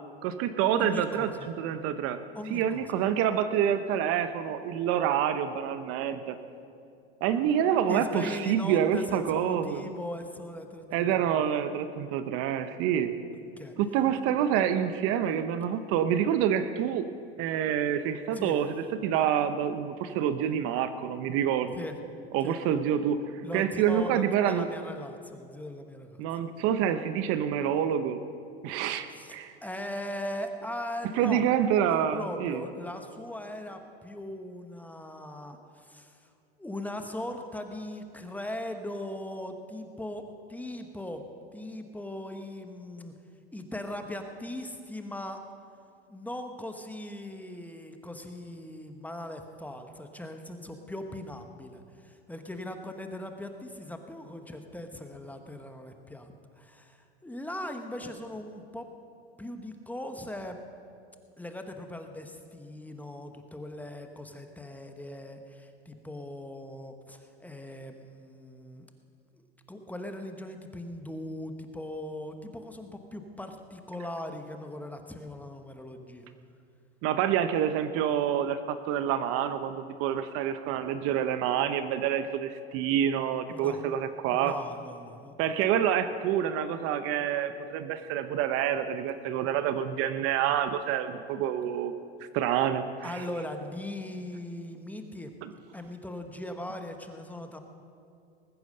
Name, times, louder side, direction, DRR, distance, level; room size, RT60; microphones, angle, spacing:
voice 1, 0.2-1.3 1.6-2.2 2.5-6.4 7.2-9.9 10.9-13.2 13.8-17.0 17.4-21.7 22.3-24.7 26.2-28.2 28.6-29.5 31.2-32.6 77.0-84.5 85.4-91.9 92.3-93.1 95.4-95.5, right 9 dB, 45° right, 11 dB, 0.8 m, -27 dB
voice 2, 0.8-1.5 2.3-2.8 7.9-11.5 13.6-13.8 18.3-18.6 21.7-21.9 22.4-22.6 23.4-26.2 28.9-29.4 29.6-31.4 31.9-36.3 36.6-41.2 41.5-43.1 43.5-45.4 46.1-58.9 59.4-60.6 61.4-68.9 69.3-76.3 83.5-83.8 84.3-85.3 93.0-95.3 95.7-97.6, left 1 dB, 5° left, 6 dB, 1.0 m, -39 dB
20.0 x 9.3 x 6.6 m, 2.5 s
hypercardioid pair, 115°, 32 cm